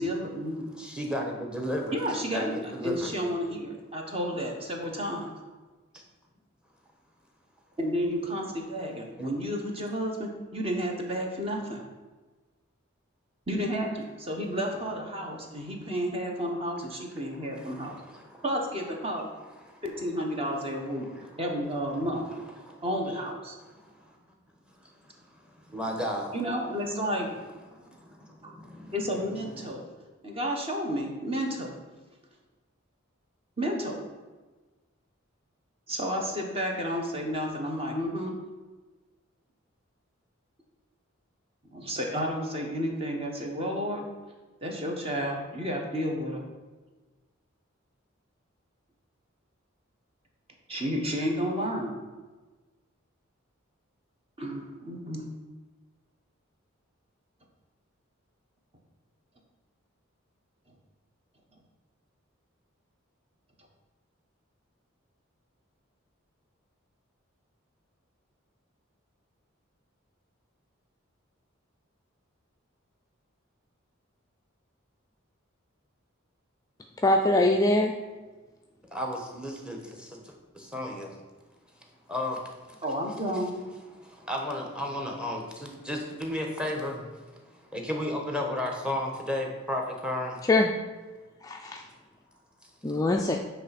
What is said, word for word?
Still, She got to get delivered. yeah, she got it. Delivered. She don't want to hear it. I told her that several times. And then you constantly bagging. When you was with your husband, you didn't have to bag for nothing. You didn't have to. So he left her the house, and he paying half on the house, and she paying half on the house. Plus giving her fifteen hundred dollars every week, every uh, month on the house. My God. You know, and it's like, it's a mental. And God showed me, mental. Mental. So I sit back and I don't say nothing. I'm like, mm-hmm. I don't say, I don't say anything. I said, well, Lord, that's your child. You got to deal with her. She, she ain't gonna learn. Mm-hmm. Prophet, are you there? I was listening to Sonya. Uh, oh, I'm done. I wanna, I wanna, um, just, just do me a favor. Hey, can we open up with our song today, Prophet Karen? Sure. One second.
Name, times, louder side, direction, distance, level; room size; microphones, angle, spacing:
voice 1, 0.0-0.7 1.9-5.3 7.8-11.8 13.5-18.0 18.4-19.3 19.8-21.1 21.4-22.3 22.8-23.6 26.3-27.3 28.4-28.5 28.9-29.8 30.2-31.8 33.6-34.0 35.9-38.3 41.7-44.0 44.6-46.4 50.7-51.9 54.4-55.3 82.8-83.6, equal, 30° right, 1.1 m, -31 dB
voice 2, 0.8-2.0 2.3-3.1 9.2-9.3 17.6-18.4 19.7-19.8 21.0-21.3 22.6-22.8 23.7-24.2 24.8-24.9 25.7-26.4 27.7-29.7 78.9-81.2 82.1-82.4 82.7-82.8 84.0-90.4, left 1 dB, 5° right, 1.0 m, -34 dB
voice 3, 77.0-77.9 90.5-90.7 91.4-91.8 92.8-93.4, left 2 dB, 15° left, 0.3 m, -23 dB
8.5 x 3.4 x 5.8 m
head